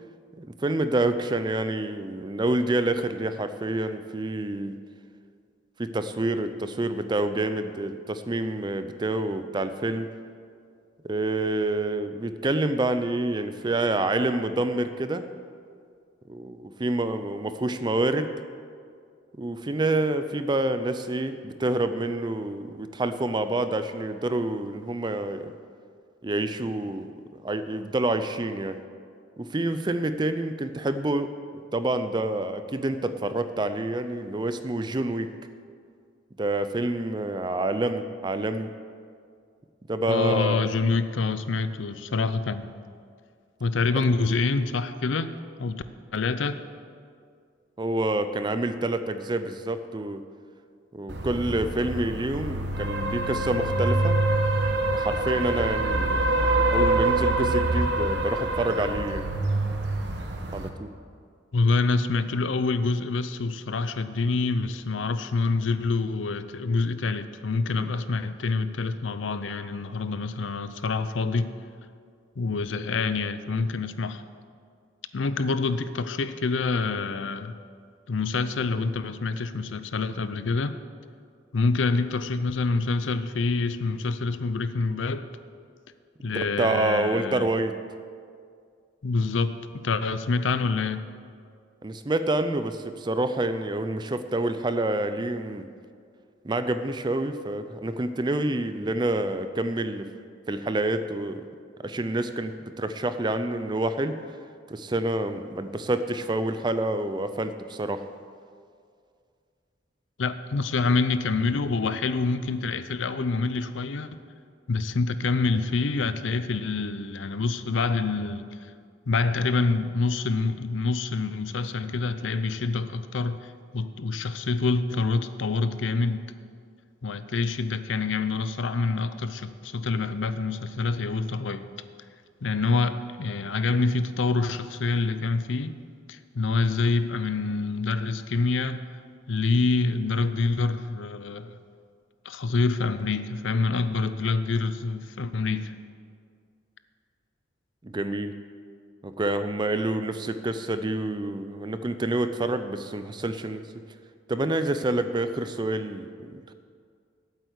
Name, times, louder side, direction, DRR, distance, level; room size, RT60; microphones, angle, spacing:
voice 1, 0.4-4.7 5.8-10.1 11.1-15.3 16.3-18.3 19.4-25.5 26.2-27.1 27.4-28.8 29.4-31.3 31.7-35.3 36.4-38.7 39.9-40.6 47.8-50.2 50.9-54.2 54.9-56.2 56.7-59.4 60.5-60.9 86.2-87.8 91.8-95.7 96.4-100.1 100.5-101.4 101.8-104.2 104.7-108.0 147.8-148.4 149.0-153.6 154.3-156.5, right 2 dB, 25° right, 10 dB, 0.5 m, -27 dB
voice 2, 40.1-42.9 43.6-45.3 45.6-45.8 46.1-46.6 61.5-71.5 72.4-74.2 75.1-77.5 78.1-80.8 81.5-85.3 86.2-87.5 89.0-91.0 110.2-114.2 114.7-118.7 119.1-126.2 127.0-131.7 132.4-135.8 136.1-138.8 139.3-141.6 142.2-145.7, left 3 dB, 85° left, 12 dB, 0.6 m, -26 dB
sound 1, 51.1-60.7, right 2 dB, 65° right, 1.0 m, -25 dB
8.9 x 8.1 x 8.1 m, 2.2 s
head